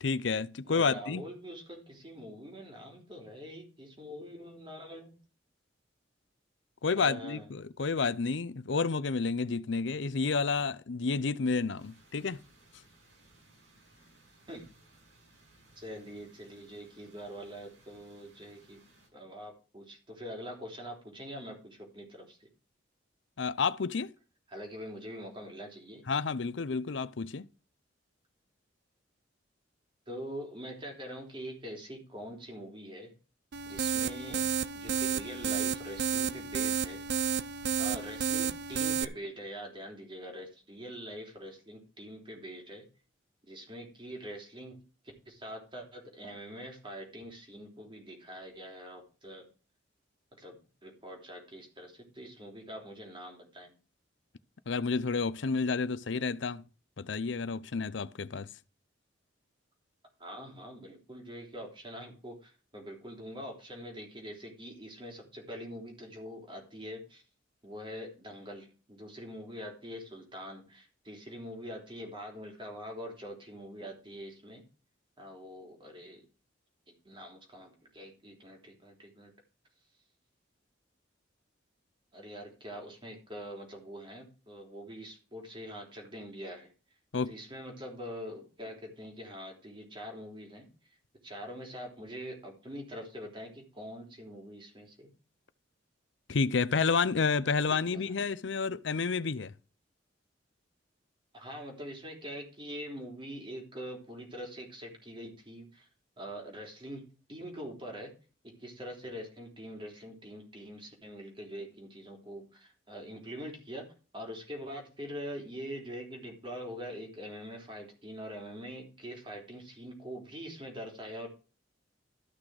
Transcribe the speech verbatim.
ठीक है, तो कोई बात नहीं। राहुल भी उसका किसी मूवी में नाम तो है ही, किस मूवी में नाम है? कोई बात नहीं, हाँ। को, कोई बात नहीं, और मौके मिलेंगे जीतने के, इस ये वाला, ये जीत मेरे नाम, ठीक है। चलिए चलिए, जय की द्वार वाला है तो जय की। अब आप पूछ, तो फिर अगला क्वेश्चन आप पूछेंगे या मैं पूछूं अपनी तरफ से? अ, आप पूछिए। हालांकि भाई मुझे भी मौका मिलना चाहिए। हाँ हाँ, बिल्कुल बिल्कुल, आप पूछिए। तो मैं क्या कह रहा हूँ कि एक ऐसी कौन सी मूवी है जिसमें, जो कि रियल लाइफ रेसलिंग पे बेस्ड है। हाँ, रेसलिंग टीम पे बेस्ड है यार, ध्यान दीजिएगा, रियल लाइफ रेसलिंग टीम पे बेस्ड है, जिसमें कि रेसलिंग के साथ साथ एमएमए फाइटिंग सीन को भी दिखाया गया है। अब तो मतलब रिपोर्ट जाके इस तरह से, तो इस मूवी का आप मुझे नाम बताएं। अगर मुझे थोड़े ऑप्शन मिल जाते तो सही रहता। बताइए, अगर ऑप्शन है तो आपके पास। हाँ हाँ बिल्कुल, जो है कि ऑप्शन आपको मैं बिल्कुल दूंगा। ऑप्शन में देखिए, जैसे कि इसमें सबसे पहली मूवी तो जो आती है वो है दंगल। दूसरी मूवी आती है सुल्तान। तीसरी मूवी आती है भाग मिल्खा भाग। और चौथी मूवी आती है इसमें आ, वो, अरे एक नाम उसका मैं भूल गया, एक एक मिनट एक मिनट एक मिनट। अरे यार, क्या उसमें एक अ, मतलब वो है, अ, वो भी स्पोर्ट से, हाँ, चक दे इंडिया है। ओ, तो इसमें मतलब अ, क्या कहते हैं कि हाँ, तो ये चार मूवीज हैं। तो चारों में से आप मुझे अपनी तरफ से बताएं कि कौन सी मूवी इसमें से ठीक है, पहलवान अ, पहलवानी भी है इसमें और एमएमए भी है। हाँ, मतलब इसमें क्या है कि ये मूवी एक पूरी तरह से एक सेट की गई थी रेसलिंग टीम के ऊपर है, कि किस तरह से wrestling team wrestling team teams ने मिलकर जो है कि इन चीज़ों को इम्प्लीमेंट किया। और उसके बाद फिर ये जो है कि डिप्लॉय हो गया एक एमएमए फाइट सीन, और एमएमए के फाइटिंग सीन को भी इसमें दर्शाया और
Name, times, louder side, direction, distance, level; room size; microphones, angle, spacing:
voice 1, 0.0-1.2 6.8-12.4 23.4-24.1 26.1-27.5 54.7-56.6 57.0-58.5 87.1-87.3 96.3-99.5, left 4 dB, 70° left, 0.6 m, -30 dB
voice 2, 0.7-5.2 7.0-7.5 14.5-14.7 15.8-18.8 19.1-22.5 24.5-26.0 30.1-33.1 33.7-34.5 34.7-37.0 37.8-42.8 43.4-44.8 45.3-49.5 50.4-53.7 60.2-67.2 67.6-74.6 75.2-76.2 77.1-79.3 82.1-86.7 87.3-90.7 91.2-95.1 97.6-98.1 101.3-105.9 106.2-108.1 108.4-121.3, equal, 25° right, 3.5 m, -44 dB
sound 1, 11.8-19.1, right 2 dB, 90° right, 6.4 m, -62 dB
sound 2, 33.5-39.0, right 7 dB, 60° right, 0.6 m, -31 dB
13.5 x 6.2 x 4.8 m
head